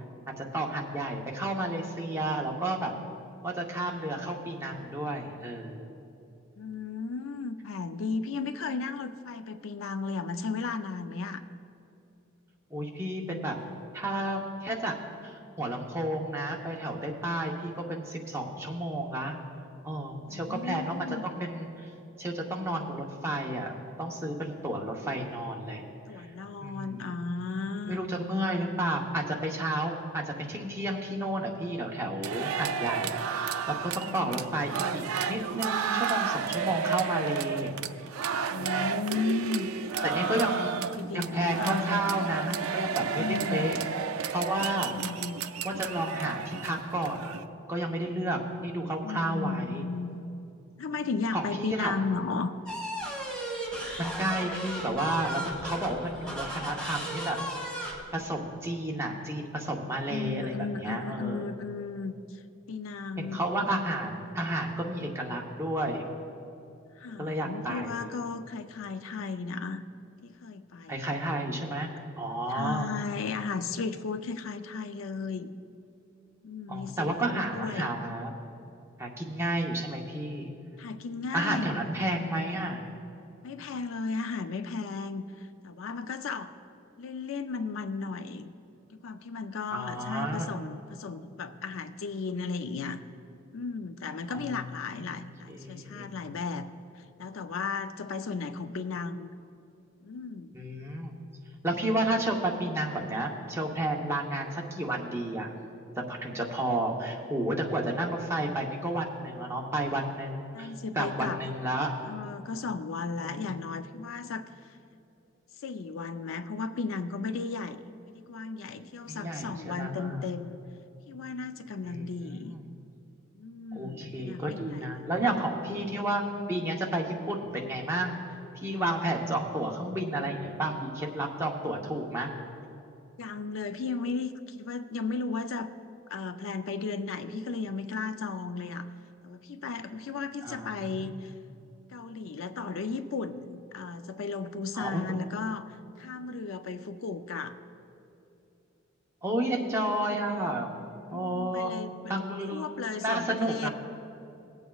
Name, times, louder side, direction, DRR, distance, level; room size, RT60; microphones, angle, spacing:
voice 1, 0.3-2.9 3.4-5.9 12.7-13.6 13.9-14.9 15.3-19.4 19.8-21.9 22.2-25.8 26.1-26.3 26.6-27.1 27.9-37.7 38.6-38.7 40.0-40.7 41.1-43.8 44.3-44.9 45.6-47.3 47.7-49.8 51.3-51.9 54.0-57.4 57.7-61.4 63.2-66.0 67.2-68.1 70.9-71.9 72.2-72.9 76.7-78.3 79.0-80.5 81.3-82.8 89.7-90.5 94.3-94.6 95.0-95.1 95.5-96.1 100.5-101.1 101.6-105.5 106.1-111.9 113.2-113.5 119.1-120.3 121.8-122.6 123.7-126.2 126.5-128.2 128.6-132.3 140.4-141.0 144.8-145.0 149.2-150.7 151.1-151.7 152.1-152.7 153.0-153.7, right 1 dB, 15° right, -1 dB, 0.9 m, -32 dB
voice 2, 6.6-11.4 20.3-21.3 26.1-28.0 34.2-34.4 34.7-35.0 38.5-39.7 40.3-40.6 41.0-42.0 43.2-43.7 44.9-45.5 49.0-50.2 50.8-52.5 54.4-54.6 55.6-55.9 56.2-56.4 60.1-62.4 62.7-63.4 66.9-69.8 70.2-71.2 72.5-75.5 76.4-77.9 80.8-81.8 83.4-86.5 87.0-88.5 88.9-93.0 93.5-96.7 96.9-99.3 100.0-100.6 104.0-104.1 110.5-111.4 112.0-114.8 115.5-120.6 121.1-122.6 123.3-124.8 133.2-135.7 136.1-138.9 139.2-141.3 141.9-147.6 151.1-152.1 152.5-153.7, left 4 dB, 70° left, 10 dB, 0.4 m, -35 dB
sound 1, 32.2-47.4, right 6 dB, 90° right, 0.4 m, -32 dB
sound 2, 52.7-58.0, equal, 5° left, 1.5 m, -35 dB
20.5 x 8.0 x 2.3 m, 2.7 s
head